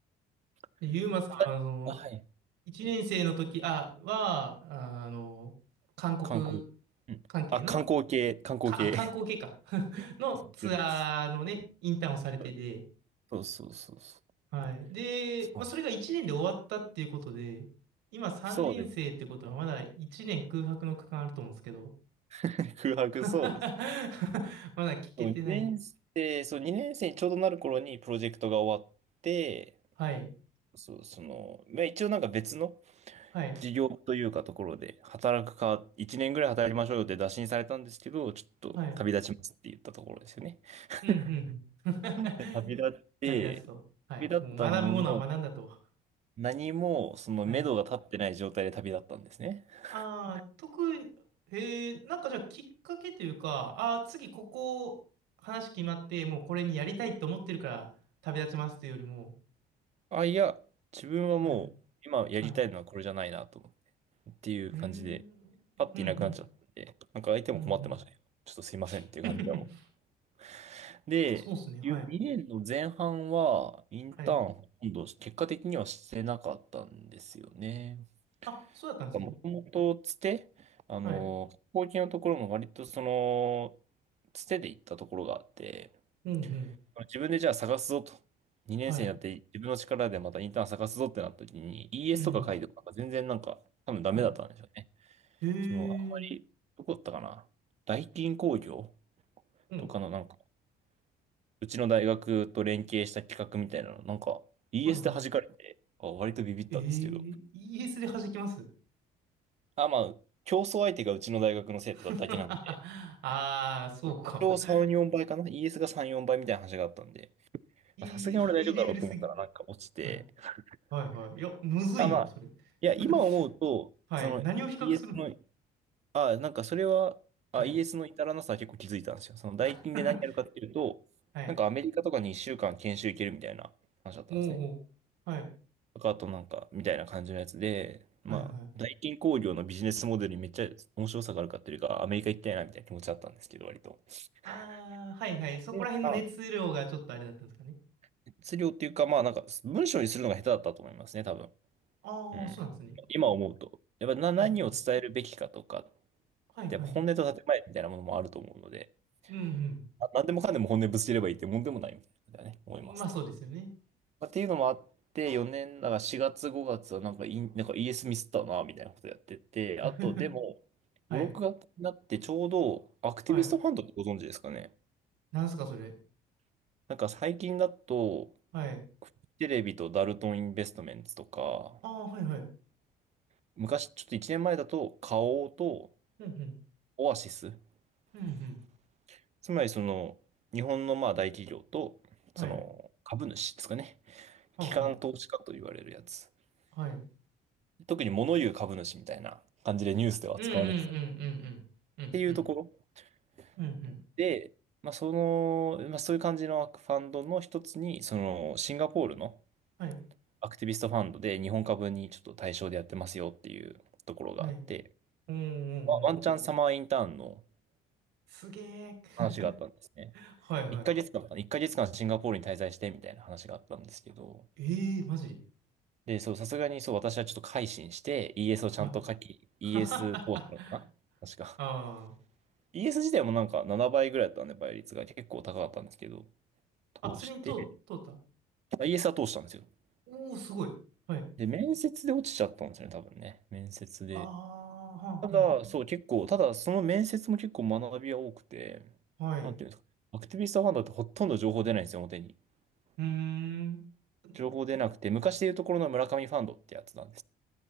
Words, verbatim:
ユーマさん、ああ、はの、い。いちねん生の時、あ、は、あ、あの、韓観光。国うん。あ、観関係の、光系、観光か、あ、観系。光系かのツです。アーのね、インターンをされてて、そうそうそうそう。はい。で、まあ、それがいちねんで終わったっていうことで、今3年そうです。生ってことはまだいちねん空白の区間あると思うんですけど、空白、そうです。まだ聞けてない。にねん生、そう、にねん生にちょうどなる頃にプロジェクトが終わって、はい。そう、その、まあ一応なんか別のはい。事業というかところで働くか、いちねんぐらい働きましょうよって打診されたんですけど、ちょっとはい。旅立ちますって言ったところですよね。うんうん。で旅立っ旅立つて、と。はい。もう旅立った学ぶものはものの、学んだと。何もその目処はい。が立ってない状態で旅立ったんですね。ああ、特に、へえ、なんかじゃあきっかけというか、ああ、次ここ話決まって、もうこれにやりたいと思ってるから旅立ちますというよりも、あ、いや、自分ははい。もう今やりたいのはこれじゃないなと思ってっていううー感じで、ん。パッていなくなっちゃっうん、て、なんか相手もうん。うん。困ってましたよ。ちょっとすいませんっていう感じでもう。で、そうですね。はい。にねんの前半はインターンはい。ほとんど結果的にはしてなかったんですよね。あ、そうだったんですね。もともとつて、あはい。の、後期のところも割とその、つてで行ったところがあって、うん、うん。自分でじゃあ探すぞと。にねん生になっはい。て自分の力でまたインターン探すぞってなった時に イーエス とか書いうん。てもなんか全然なんか多分ダメだっはい。たんですよね。へそのあんまえ。り、どこだったかな。大金工業とかうん。のなんか、うちの大学と連携した企画みたいなの、なんか はい イーエス で弾はかれて、あ、割とビビっい。えたんですけど。ー、イーエス で弾きます？あ、まあ、競争相手がうちの大学の生徒だっただけなんで、ああ、そうか。一応さん、よんばいかな ?イーエス がさん、よんばいみたいな話があったんで、いまあさすがに俺い、いいレ大丈夫だろうと思ったらベルすぎ。なんか落ちはい。て、はいはい。いや、むずあ、いな、それ。まあ、いや、今思うと、はい。その 何を比較す イーエス るの？の、あ、なんかそれは、あ、はい。イーエス の至らなさは結構気づいたんですよ。その大金で何やるかっていうと、はい。なんかアメリカとかにいっしゅうかん研修行けるみたいな話だったんですね。おうおう。はい。とか、あとなんか、みたいな感じのやつで、はいまあ、は大金工業のビジネスモデルにめっちゃ面白さがあるかっていうか、アメリカ行きたいなみたいな気持ちだったんですけど、割と。い。ああ、はいはい。そこらで、辺のあ、熱量がちょっとあれだったんですかね。質量っていうか、まあなんか、文章にするのが下手だったと思いますね、多分。うああ、そうん。なんですね。今思うと。やっぱな、はい。何を伝えるべきかとかって、やっぱはいはい。本音と建前みたいなものもあると思うので、うんあ、何でもかんでも本音ぶつければいいってもんでもないみたいな、だね、思いうん。まあますと。そうですよね。まあ、っていうのもあって、よねん、だからしがつ、ごがつはなんかイン、なんか イーエス ミスったな、みたいなことやってて、あとでも、ご、6はい。月になってちょうどアクティビストフはい。ァンドってご存知ですかね。なんすか、それ。なんか最近だと、はい。テレビとダルトンインベストメンツとか、ああ、はいはい。昔、ちょっといちねんまえだと、花王とうんうん。オアシス。うんうん。つまりその、日本のまあ大企業と、そはい。の株主ですかね。は機関投資家と言われるやつ。あはあ。はい。特に物言う株主みたいな感じでニュースではうんうんうんう扱われてた。っんうん。うていうとこんろうん。うんうん。で、まあ、その、まあ、そういう感じのファンドの一つに、そのシンガポールのはい。アクティビストファンドで日本株にちょっと対象でやってますよっていうところがはい。うんあって、うんまあ、ワンチャンサうん。マーインターンのすげえ。話があったんですね。1はいはヶ月間かんかな、いっかげつかんシンガポールに滞在してみたいな話があったんですけど、い。ええー、マジ？で、そう、さすがにそう、私はちょっと改心して イーエス をちゃんとは書き、い。は イーエス 講師なのかな確か。あ イーエス 自体もなんかななばいぐらいだったんで、倍率が結構高かったんですけど、あ。あ、それに通して、通った？あ イーエス は通したんですよ。おおー、すごい。はい。で、面接で落ちちゃったんですよね、多分ね。面接あで。あ、はんはんはただ、そう、結構、ただ、その面接も結構学びは多くて、ん。はい。うなんていうんですか。アクティビストファンドってほとんど情報出ないんですよ、表に。ーん。情報出なくて、昔でいうところの村上ファンドってやつなんです。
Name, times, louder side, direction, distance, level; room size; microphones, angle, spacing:
voice 1, 0.8-1.9 2.7-5.5 6.0-6.6 7.3-7.8 8.7-12.8 14.5-17.7 18.1-21.9 23.2-25.6 30.0-30.3 33.3-33.6 38.7-39.0 41.0-41.6 41.8-42.7 43.3-43.8 44.1-45.8 47.5-47.7 49.9-51.1 51.5-55.0 55.4-57.9 58.2-59.3 61.4-61.7 62.4-62.5 64.7-66.4 67.5-67.9 68.9-69.6 71.5-72.1 74.2-74.4 78.5-79.3 81.0-81.2 86.2-86.7 88.9-89.1 92.1-92.5 94.1-94.3 95.4-96.3 99.7-99.9 104.9-105.2 106.7-108.7 112.0-114.8 118.0-119.2 120.0-120.2 120.9-122.3 124.1-125.1 127.6-127.8 129.6-130.2 131.3-131.5 134.3-134.8 135.3-135.5 138.3-138.7 144.4-147.7 152.0-153.0 154.3-154.5 156.6-157.0 159.3-159.9 162.7-163.7 169.8-170.2 171.1-171.3 173.3-173.5 175.3-175.9 178.5-178.8 181.8-182.5 186.2-186.6 188.1-188.6 192.4-192.6 194.6-194.9 196.8-197.1 200.4-201.6 202.0-202.4 203.6-204.0 209.8-210.0 214.4-214.6 215.3-216.1 218.3-219.5 220.1-220.9 224.6-225.4 228.8-228.9 229.6-230.8 231.6-232.1 237.0-238.2 240.1-240.7 241.1-241.3 244.1-245.5 249.2-249.6 253.0-253.8 254.2-254.5, right 8 dB, 90° right, 4.4 m, -36 dB
voice 2, 1.9-2.2 6.3-6.6 7.1-7.2 7.5-9.1 13.3-14.1 15.6-15.7 18.6-18.8 22.3-23.5 25.2-25.8 26.2-28.8 29.2-29.7 30.8-32.7 33.1-33.3 33.6-39.3 39.6-41.2 42.2-42.3 42.5-43.0 43.2-43.6 44.2-45.2 46.4-50.0 60.1-60.6 60.9-61.7 62.0-63.6 64.4-65.2 65.8-66.4 66.8-68.0 68.5-69.6 70.4-71.5 71.8-74.6 74.8-78.1 79.1-80.4 80.9-81.5 81.7-83.7 84.3-85.9 87.0-88.2 88.7-93.6 93.9-94.5 94.7-94.8 95.7-96.4 96.9-97.4 97.9-98.9 99.9-100.3 101.6-104.4 104.7-105.7 106.0-107.1 109.8-110.2 110.5-112.7 114.4-117.3 118.0-120.6 122.0-122.3 122.8-123.9 124.2-124.4 124.8-125.3 126.1-127.1 127.5-130.3 130.6-131.0 131.5-133.7 134.0-134.2 136.0-138.0 138.2-144.8 145.7-146.2 148.4-151.5 152.3-152.5 153.1-153.7 154.0-155.8 156.7-158.9 160.1-162.0 162.3-163.0 164.2-164.8 165.1-170.5 171.1-174.7 176.9-178.3 179.4-181.8 183.6-185.9 187.0-187.6 189.1-189.2 189.4-190.1 190.5-191.9 192.4-192.7 193.1-196.2 197.9-199.4 199.6-200.7 202.1-202.7 203.0-203.1 203.4-203.5 204.2-204.5 204.8-209.3 210.4-213.7 214.1-214.8 215.9-217.4 219.2-219.5 220.0-220.1 220.9-224.4 226.1-229.2 229.6-230.4 230.7-230.8 231.2-231.6 232.7-236.2 237.0-237.5 238.8-239.6 241.4-244.3 245.2-248.8 249.4-249.7 250.1-252.3 254.3-257.2, right 9 dB, 40° right, 0.6 m, -32 dB
14.5 x 13.0 x 4.1 m
cardioid pair, 110°, 17 cm